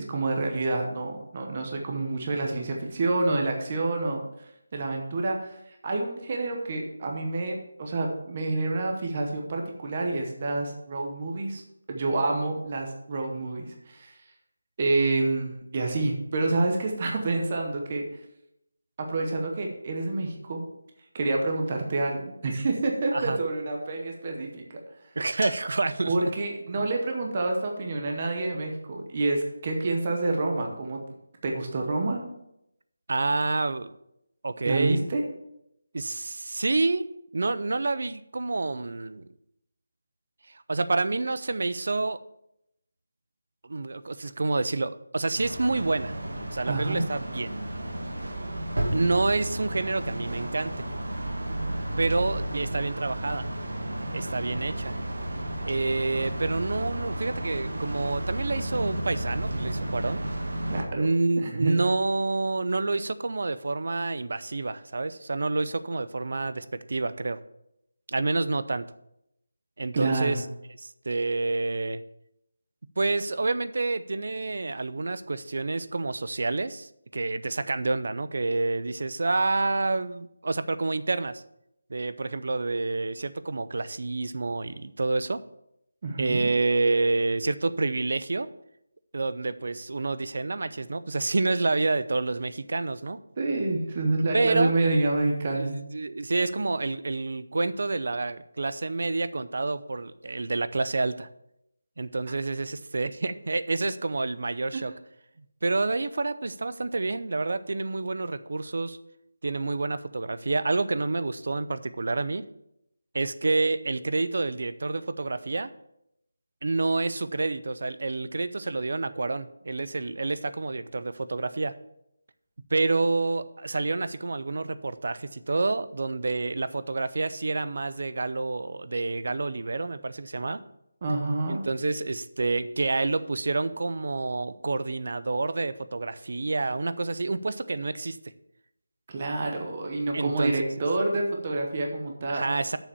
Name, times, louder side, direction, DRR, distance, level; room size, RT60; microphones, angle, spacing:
voice 1, 0.0-4.2 4.7-5.5 5.8-11.6 11.9-14.2 14.8-18.0 19.0-20.7 21.1-24.8 26.1-31.0 31.4-32.2 34.6-35.2 46.7-47.1 60.7-61.1 61.4-61.7 69.9-70.4 86.0-86.5 93.4-95.8 102.3-102.4 104.7-104.8 131.0-131.6 139.1-142.4, right 2 dB, 20° right, 2 dB, 0.8 m, -28 dB
voice 2, 25.2-26.1 33.1-33.9 34.4-35.0 35.9-37.1 37.3-39.3 40.7-42.2 43.6-46.1 46.5-47.5 48.9-50.7 52.0-53.5 54.1-55.0 55.6-60.2 60.9-67.4 68.1-68.9 69.8-70.4 70.8-72.0 73.0-81.4 81.9-85.4 86.2-88.5 89.1-93.2 94.3-94.7 95.6-101.3 102.0-104.9 105.6-109.0 109.4-112.4 113.1-115.7 116.6-121.7 122.7-130.6 131.5-138.2 140.1-140.5 142.3-142.8, right 3 dB, 45° right, 14 dB, 0.4 m, -28 dB
Bell, 25.4-26.8, left 3 dB, 40° left, 0.7 m, -39 dB
sound 1, 45.4-60.8, right 1 dB, 70° right, 2.0 m, -32 dB
6.9 x 5.7 x 7.0 m, 0.81 s
figure-of-eight pair, 180°, 0 cm